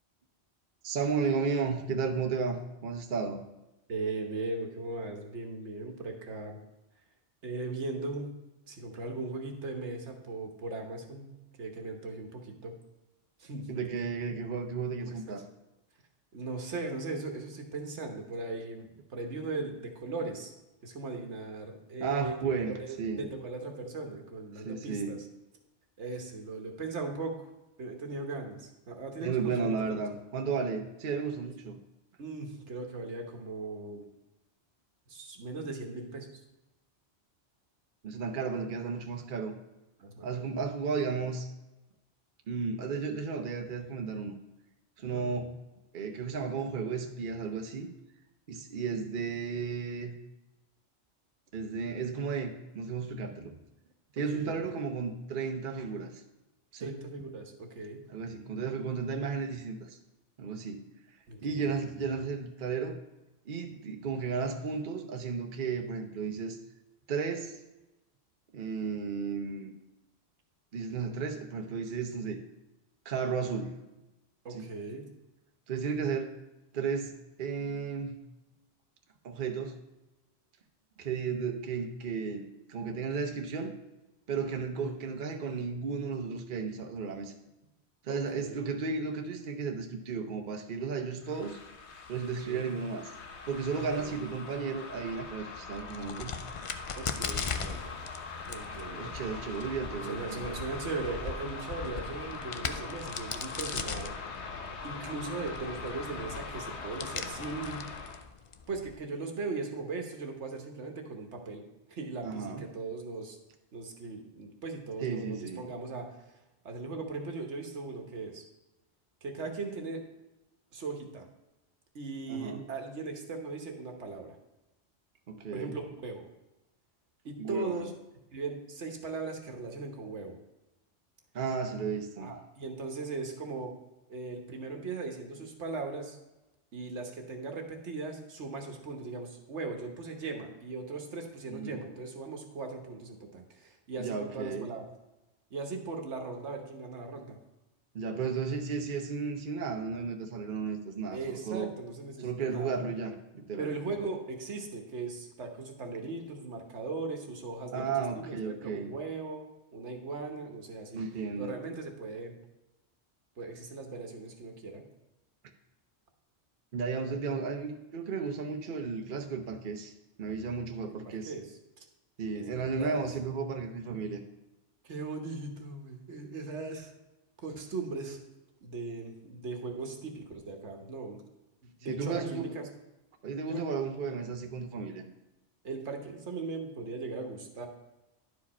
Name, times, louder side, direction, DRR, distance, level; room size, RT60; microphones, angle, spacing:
voice 1, 0.8-3.4 13.7-15.4 22.0-23.3 24.6-25.2 29.2-31.8 38.0-39.6 40.2-41.5 42.5-44.4 45.0-45.5 45.9-47.9 48.5-50.1 51.5-53.6 54.1-56.2 56.7-57.0 58.1-60.0 60.4-60.8 61.4-63.0 63.5-66.6 67.1-67.6 68.5-69.7 70.7-72.4 73.0-73.8 74.5-74.7 75.7-76.4 76.7-78.2 79.2-79.8 81.0-83.7 84.3-87.3 88.0-91.6 92.1-93.1 93.5-96.4 98.9-100.5 112.2-112.7 115.0-115.7 122.3-122.6 125.3-125.8 127.4-127.9 131.3-132.3 141.5-141.8 144.0-144.7 147.9-151.7 152.2-153.7 157.7-158.9 160.9-161.6 166.7-169.9 170.2-171.3 172.2-174.2 181.8-182.6 183.2-185.0, right 5 dB, 50° right, 4 dB, 0.8 m, -34 dB
voice 2, 3.9-6.6 7.4-8.4 8.7-11.3 11.6-12.8 13.4-13.8 15.0-15.4 16.3-20.5 20.8-22.3 22.7-25.2 26.0-27.5 27.8-30.0 32.2-34.1 35.1-36.4 40.0-40.3 45.1-45.4 54.1-54.6 56.8-58.0 61.3-61.7 74.4-75.1 84.8-84.9 88.1-88.6 92.5-92.6 93.8-94.1 97.0-98.0 98.4-99.1 100.0-104.2 104.5-107.9 108.7-111.6 111.9-113.4 113.7-116.4 116.6-118.4 119.2-120.0 120.7-121.3 121.9-124.3 125.5-126.3 127.2-127.9 128.3-130.4 132.2-133.7 134.1-136.2 136.7-144.8 145.5-147.4 151.1-152.8 153.6-157.8 158.3-159.4 159.7-161.0 161.4-162.3 163.4-164.9 170.8-171.5 172.3-173.1 174.8-176.9 177.4-178.2 178.6-181.2 181.8-182.7 183.4-183.6 185.6-187.7, right 3 dB, 85° right, 3 dB, 1.4 m, -38 dB
sound 1, 91.2-108.2, left 4 dB, 75° left, 1.2 m, -42 dB
Crack, 95.7-109.0, left 6 dB, 60° left, 0.3 m, -40 dB
11.0 x 4.9 x 4.2 m, 0.99 s
omnidirectional pair, 1.2 m